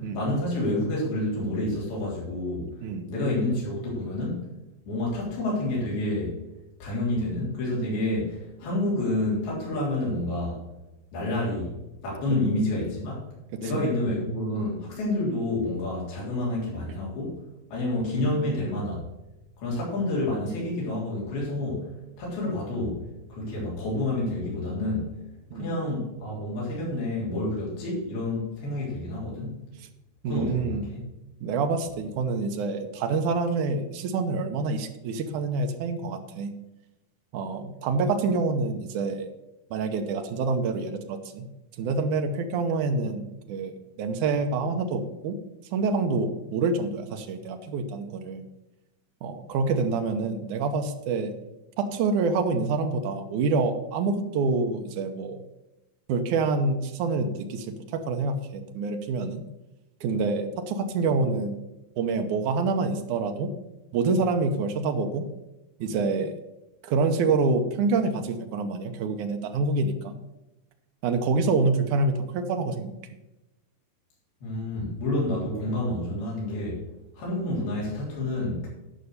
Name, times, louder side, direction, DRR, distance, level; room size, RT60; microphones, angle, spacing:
voice 1, 0.2-2.7 3.1-4.4 4.9-6.4 6.8-10.6 11.1-11.7 12.0-13.2 13.6-17.3 17.7-19.0 19.6-21.9 22.2-23.0 23.3-25.1 25.5-29.6 30.3-31.0 74.4-76.8 77.2-78.7, left 1 dB, 70° left, -6 dB, 5.4 m, -29 dB
voice 2, 13.5-13.9 18.1-18.6 25.5-25.8 30.2-30.9 31.4-36.5 37.3-39.3 39.7-41.5 41.8-45.4 45.7-48.4 49.2-51.3 51.8-55.4 56.1-59.4 60.0-61.6 62.0-63.5 63.9-65.3 65.8-66.3 66.8-70.1 71.0-72.9, right 4 dB, 75° right, 5 dB, 1.8 m, -27 dB
11.5 x 5.6 x 6.5 m, 0.97 s
omnidirectional pair, 4.6 m